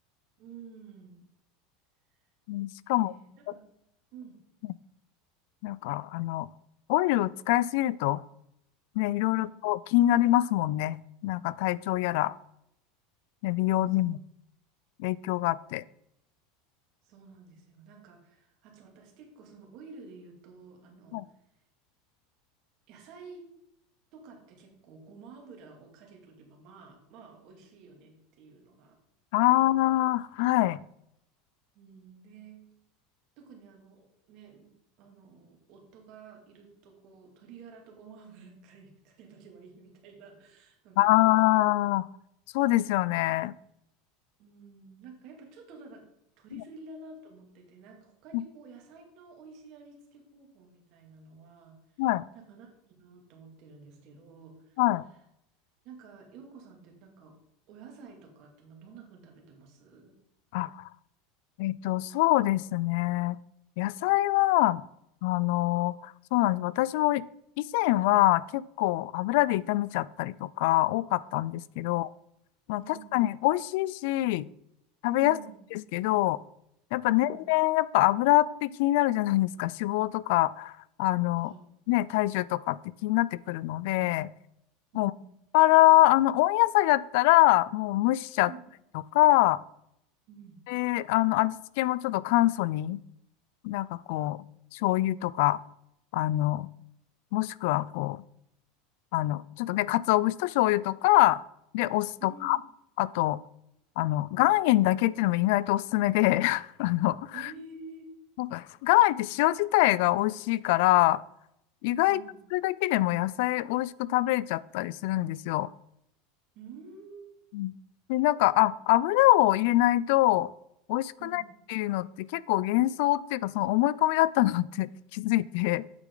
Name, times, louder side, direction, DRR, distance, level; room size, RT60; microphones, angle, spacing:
voice 1, 0.4-1.2 2.9-3.7 4.1-4.4 9.3-9.6 13.9-14.1 17.0-21.2 22.9-23.5 24.1-29.0 29.5-29.6 31.7-32.7 33.4-34.7 35.0-41.6 44.4-46.1 46.4-51.8 52.3-52.7 53.0-54.8 55.8-57.4 57.7-60.2 71.8-72.0 72.8-73.3 75.2-75.6 77.1-77.4 81.4-81.6 84.9-85.3 88.5-88.7 90.3-90.6 102.2-102.6 107.3-108.2 112.1-112.4 116.5-117.3 121.2-121.5, right 4 dB, 50° right, 1 dB, 2.4 m, -50 dB
voice 2, 2.5-3.1 5.6-6.5 6.9-8.2 9.0-11.0 11.2-12.4 13.4-14.2 15.0-15.8 21.1-21.2 29.3-30.8 41.0-42.1 42.5-43.5 46.5-46.6 52.0-52.2 54.8-55.0 60.5-60.9 61.6-63.4 63.8-64.8 65.2-67.2 67.7-72.1 72.7-72.8 73.1-74.5 75.0-75.4 75.7-76.4 76.9-81.5 81.9-84.3 84.9-85.1 85.5-88.5 89.1-89.6 90.7-93.0 93.6-94.4 94.7-95.6 96.1-96.7 97.3-98.2 99.1-101.4 101.7-102.6 103.0-103.4 104.0-107.5 108.4-111.2 111.8-112.2 112.5-115.7 117.5-117.7 118.1-120.5 120.9-121.4 121.7-125.8, left 17 dB, 65° left, 21 dB, 0.3 m, -25 dB
8.2 x 6.4 x 3.9 m, 0.79 s
supercardioid pair, 140°, 0 cm